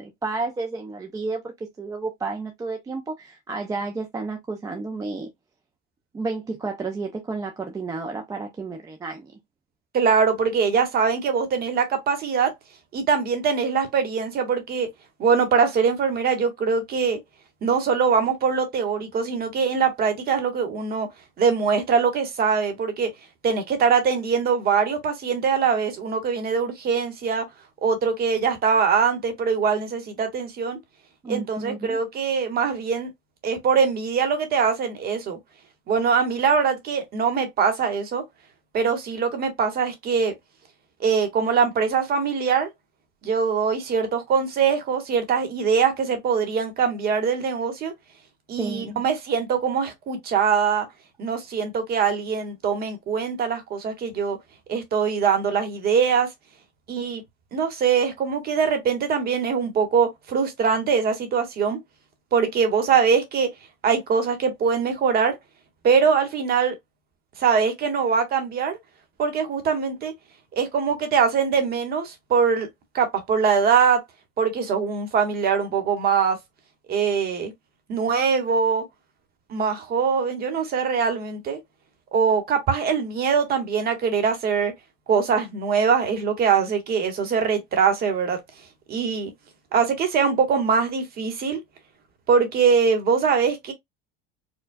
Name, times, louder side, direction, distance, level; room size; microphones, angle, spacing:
voice 1, 0.0-1.4 1.8-5.3 6.1-9.3 31.2-32.0 48.6-49.0, right 3 dB, 10° right, 0.4 m, -31 dB
voice 2, 9.9-12.5 12.9-14.9 15.2-17.2 17.6-21.1 21.4-23.1 23.4-27.4 27.8-30.8 31.3-33.1 33.4-35.4 35.9-38.2 38.7-40.3 41.0-42.7 43.2-47.9 48.5-50.9 51.2-54.4 54.7-56.3 56.9-57.2 57.5-61.8 62.3-63.5 63.8-65.4 65.8-66.7 67.4-68.8 69.2-70.1 70.5-72.7 72.9-74.0 74.4-76.4 76.9-77.5 77.9-78.8 79.5-81.6 82.1-84.7 85.1-88.4 88.9-89.3 89.7-91.6 92.3-93.7, right 6 dB, 30° right, 1.0 m, -22 dB
4.5 x 2.1 x 2.5 m
cardioid pair, 165°, 29 cm